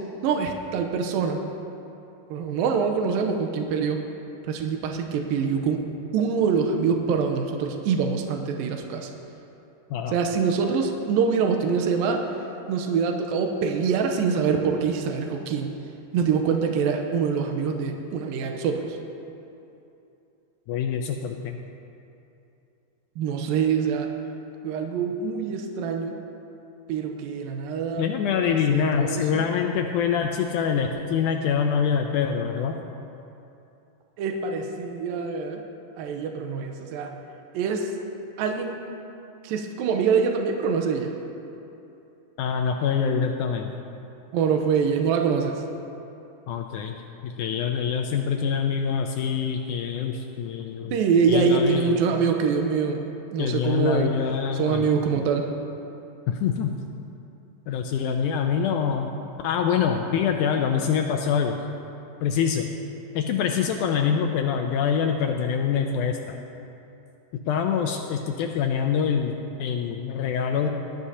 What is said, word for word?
no, es tal persona. No, no lo conocemos con quién peleó. Resulta y pasa que peleó con uno de los amigos para donde nosotros íbamos antes de ir a su casa. Ajá. O sea, si nosotros no hubiéramos tenido esa llamada, nos hubiera tocado pelear sin saber por qué y sin saber con quién. Nos dimos cuenta que era uno de los amigos de una amiga de nosotros. Güey, ¿eso por qué? No sé, o sea, fue algo muy extraño, pero que de la nada... Déjame adivinar, seguramente fue la chica de la esquina que ahora no había de perro, ¿verdad? Es parecida a ella, pero no es. O sea, es alguien que es como amiga de ella también, pero no es ella. Ah, no fue ella directamente. No, no fue ella, no la conoces. Ok, y que ella, ella siempre tiene amigos así que... que sí, ella, ella tiene muchos amigos que, Dios mío, no sé cómo hay, son amigos como tal. Pero sí, a mí, a mí no... Ah, bueno, fíjate algo, a mí sí me pasó algo. Preciso. Es que preciso con la misma pelada, yo a ella le perdoné una y fue esta. Estábamos este, que planeando el, el regalo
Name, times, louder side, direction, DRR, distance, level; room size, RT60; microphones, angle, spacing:
voice 1, 0.2-1.4 2.3-4.0 4.5-5.8 6.1-9.1 10.1-12.3 12.7-15.7 16.1-19.0 23.2-24.1 24.6-26.2 26.9-28.1 28.5-29.4 34.2-35.6 36.0-37.2 37.5-37.9 38.4-38.8 39.4-41.1 44.3-45.6 50.9-53.0 53.3-54.1 54.5-55.5, right 6 dB, 85° right, 4 dB, 2.5 m, -24 dB
voice 2, 20.7-21.6 28.0-32.8 42.4-43.7 46.5-47.0 47.2-51.0 51.3-51.9 53.4-54.9 56.3-56.7 57.7-59.1 59.4-61.6 62.2-62.7 63.1-66.4 67.5-70.7, left 7 dB, 80° left, 3 dB, 1.8 m, -25 dB
19.0 x 13.0 x 2.8 m, 2.8 s
omnidirectional pair, 4.1 m